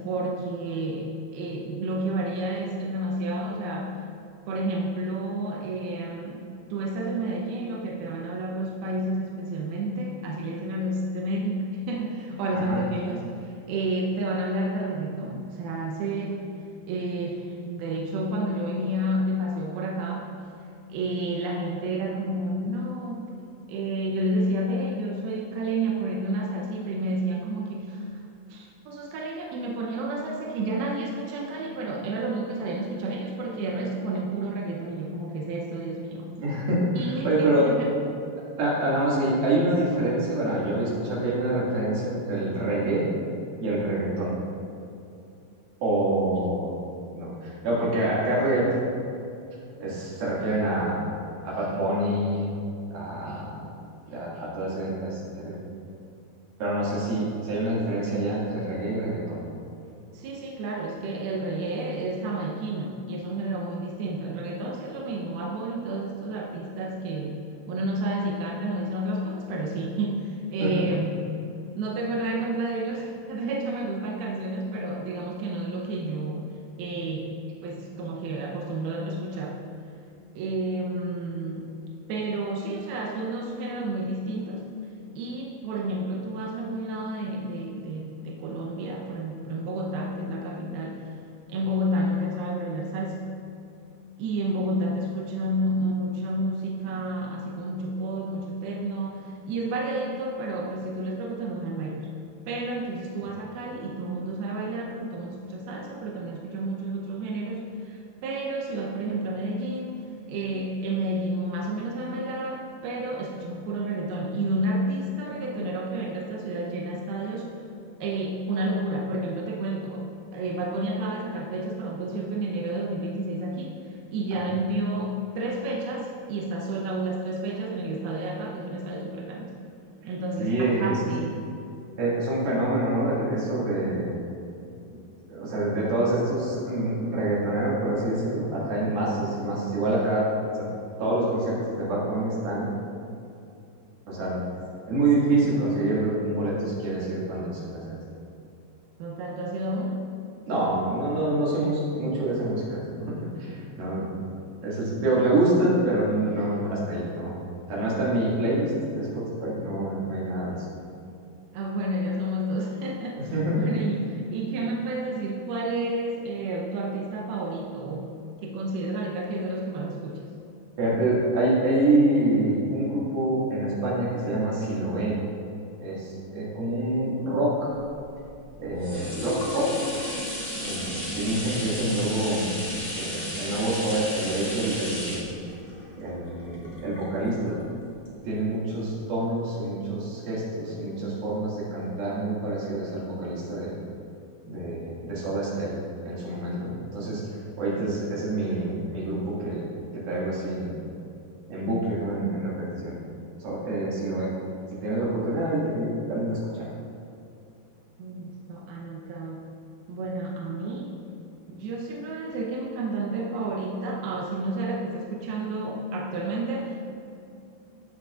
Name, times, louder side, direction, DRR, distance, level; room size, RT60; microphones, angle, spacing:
voice 1, 0.0-4.0 4.5-16.5 16.9-20.3 20.9-23.3 23.7-28.2 28.5-36.3 37.0-37.9 46.3-46.5 60.1-71.3 71.7-79.6 80.3-81.8 82.1-84.7 85.2-91.1 91.5-93.3 94.2-102.1 102.5-117.5 118.0-120.1 120.3-123.7 124.1-129.5 130.0-131.4 149.0-150.0 152.2-152.5 161.5-168.1 168.4-170.3 208.0-209.5 209.9-211.0 211.5-216.8, right 1 dB, 80° right, -2 dB, 2.2 m, -30 dB
voice 2, 36.4-36.9 37.2-37.7 38.6-43.1 43.6-44.3 45.8-46.7 47.1-48.8 49.8-51.1 51.4-52.5 52.9-53.7 54.1-55.6 56.6-59.4 70.6-70.7 124.5-124.6 130.0-130.1 130.4-130.9 132.0-134.2 135.3-140.3 140.6-140.7 141.0-142.7 144.1-144.4 144.9-148.0 150.5-154.2 154.6-157.4 157.7-160.6 163.2-163.7 170.8-175.2 175.8-177.8 178.6-179.8 180.6-182.6 182.9-185.3 186.0-187.6 188.2-193.7 194.5-197.2 197.6-199.7 200.1-200.8 201.5-203.0 203.4-204.3 204.8-206.7, right 1 dB, 60° right, -6 dB, 3.6 m, -26 dB
sound 1, 177.8-187.5 188.0-188.1, left 1 dB, 60° left, 0.6 m, -34 dB
15.5 x 6.6 x 2.4 m, 2.6 s
omnidirectional pair, 5.1 m